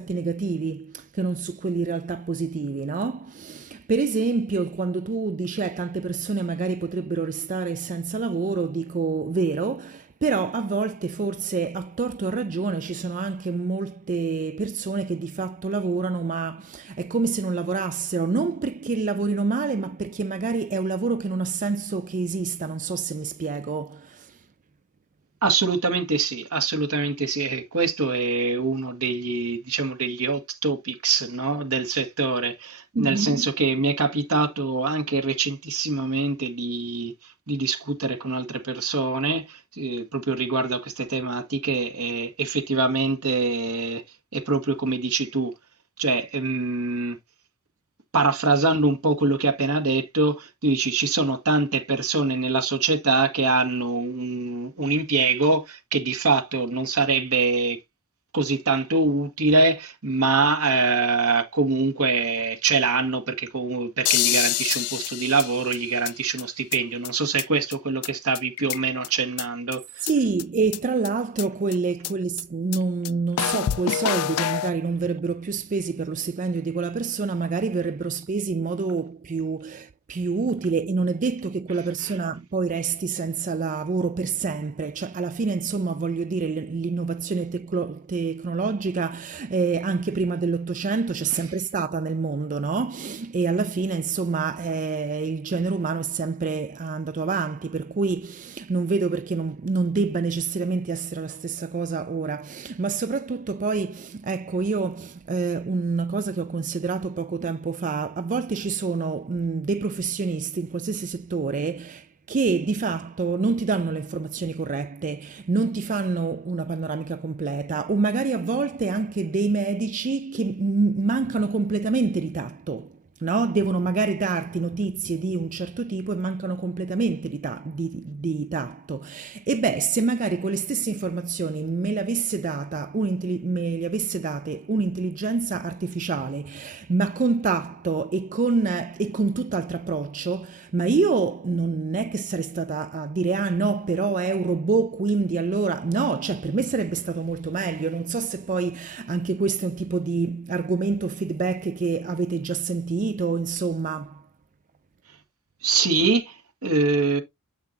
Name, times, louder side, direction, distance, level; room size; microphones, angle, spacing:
voice 1, 0.0-24.4 32.9-33.5 70.0-154.2, right 4 dB, 35° right, 0.4 m, -27 dB
voice 2, 25.4-37.1 37.5-44.0 44.3-45.5 46.0-47.2 48.1-57.8 58.3-70.1 155.6-156.3 156.6-157.2, right 3 dB, 80° right, 1.6 m, -24 dB
sound 1, 64.0-66.1 66.4-66.5 66.7-66.8 67.0-67.1 67.4-67.5 67.7-67.8 68.0-68.1 68.3-69.1 69.4-69.5 69.7-69.8 70.1-70.2 70.4-70.5 70.7-70.8 71.0-71.1 71.4-71.5 71.7-71.8 72.0-72.1 72.4-72.5 72.7-72.8 73.0-73.1 73.4-74.7, left 13 dB, 80° left, 0.4 m, -26 dB
7.7 x 5.8 x 2.7 m
head